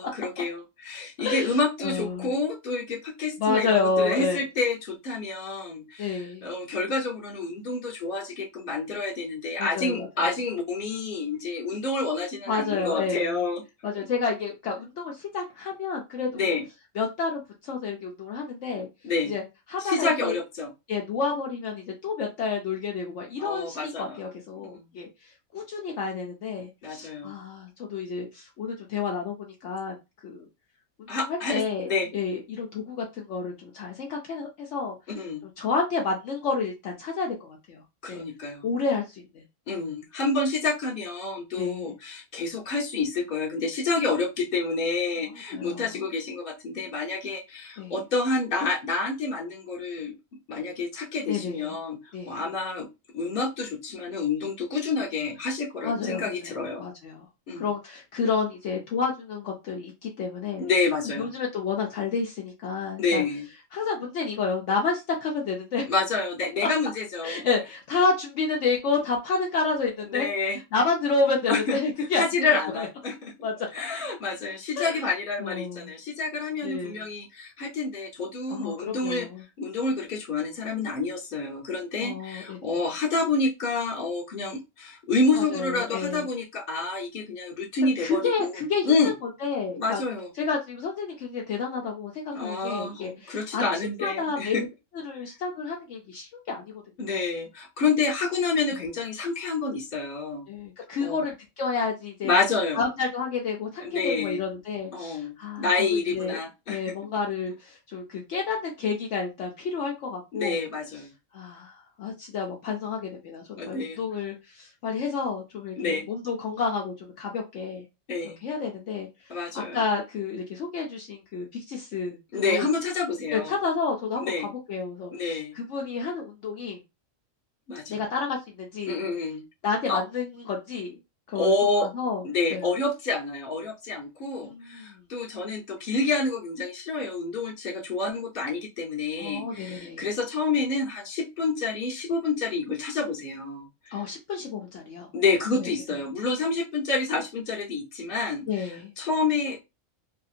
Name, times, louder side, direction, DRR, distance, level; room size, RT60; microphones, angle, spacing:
voice 1, 0.0-13.6 16.3-16.6 19.0-19.3 19.8-20.7 23.4-24.2 24.7-24.9 26.8-27.4 31.1-32.1 35.1-35.4 38.0-38.7 39.7-50.1 50.5-52.0 52.2-52.9 53.1-56.9 57.5-57.7 60.6-61.3 63.0-63.5 65.9-67.4 70.1-70.6 71.5-71.8 72.1-73.5 73.7-79.3 79.6-88.6 88.8-89.1 89.8-90.3 92.3-94.6 97.0-100.4 101.0-101.2 102.2-102.8 103.8-104.4 104.9-106.9 110.3-111.1 113.6-114.0 115.8-116.0 118.1-118.4 119.3-119.8 122.3-123.5 124.2-124.5 125.1-125.6 127.7-128.0 128.9-129.4 129.9-130.0 131.3-131.9 132.2-144.0 145.1-148.7 149.0-149.6, left 3 dB, 45° left, -2 dB, 1.0 m, -28 dB
voice 2, 1.2-2.3 3.4-4.5 6.0-6.5 9.6-10.3 12.5-13.4 13.8-16.6 17.0-18.9 19.3-19.4 19.7-20.4 20.9-25.1 25.5-30.0 30.2-30.5 31.0-35.0 35.6-37.8 38.1-38.2 38.6-39.4 41.6-41.9 45.5-46.0 47.8-48.0 51.3-51.8 52.1-52.4 55.8-57.3 57.6-60.6 61.2-63.2 63.7-65.8 67.2-72.2 72.7-72.9 73.4-73.5 74.7-75.0 75.4-75.9 76.6-77.1 78.5-79.4 82.0-82.7 85.3-86.3 88.0-89.1 89.4-90.0 90.4-93.6 94.0-94.7 95.0-97.2 98.7-98.9 100.5-102.4 102.7-106.4 106.7-110.6 111.3-117.9 118.4-122.7 123.3-126.8 127.9-129.0 129.6-131.0 131.3-131.5 131.8-132.2 132.5-132.7 134.4-135.1 139.2-140.1 143.9-145.1 145.5-145.7 148.5-148.9, left 5 dB, 70° left, -1 dB, 0.9 m, -30 dB
2.8 x 2.7 x 2.4 m, 0.24 s
omnidirectional pair, 1.4 m